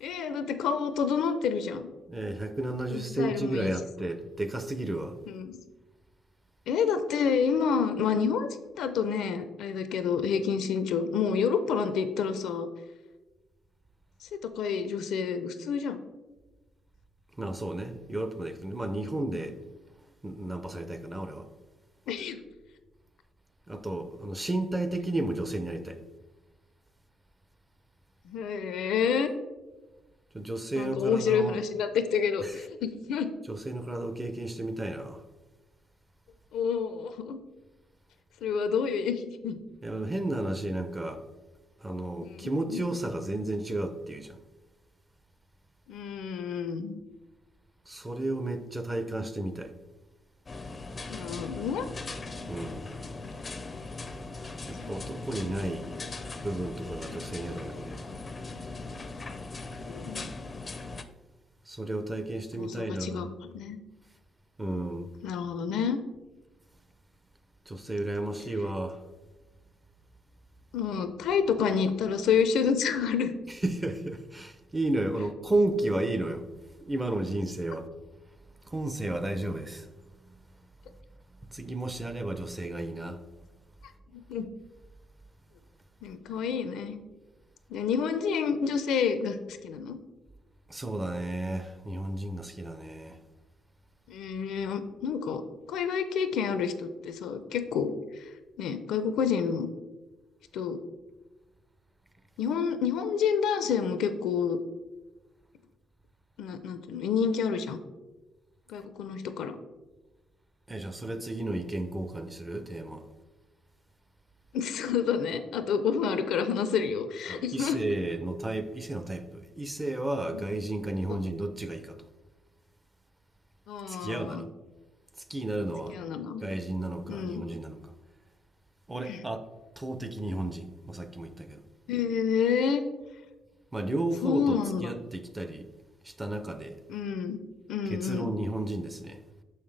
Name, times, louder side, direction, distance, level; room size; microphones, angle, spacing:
voice 1, 0.0-1.8 2.9-3.7 5.3-5.6 6.7-8.5 8.8-12.7 14.3-16.0 19.0-19.4 22.1-22.4 28.2-29.3 30.8-33.3 36.5-37.4 38.4-39.6 42.2-42.8 45.9-47.0 51.1-51.9 59.9-60.2 62.6-63.3 63.5-63.8 65.2-66.0 70.7-73.3 84.1-84.5 86.0-87.0 87.7-90.0 94.1-95.4 95.7-97.9 98.6-99.7 100.5-100.8 102.4-104.6 106.4-107.8 108.7-109.6 114.5-117.8 123.7-124.4 125.9-126.4 127.1-127.4 129.0-129.2 131.9-132.8 134.2-134.9 136.9-137.4 137.7-138.3, left 6 dB, 80° left, 0.5 m, -29 dB
voice 2, 2.1-5.2 17.4-19.5 20.2-21.5 23.7-26.0 30.3-31.6 32.4-32.6 33.5-35.2 39.8-41.2 41.8-44.4 47.9-49.7 52.5-52.9 54.7-55.9 56.4-58.0 61.7-63.3 64.6-65.1 67.7-69.0 73.6-76.5 76.8-77.9 78.6-79.9 80.3-80.4 81.5-83.2 90.7-93.2 110.7-113.1 117.3-122.0 123.9-124.5 125.3-126.0 126.4-127.9 128.9-129.5 129.8-131.6 133.7-135.7 136.0-136.8 137.9-139.2, right 1 dB, 15° right, 0.6 m, -33 dB
sound 1, 50.5-61.0, left 3 dB, 30° left, 0.5 m, -39 dB
6.6 x 5.6 x 3.3 m
cardioid pair, 90°, 0 cm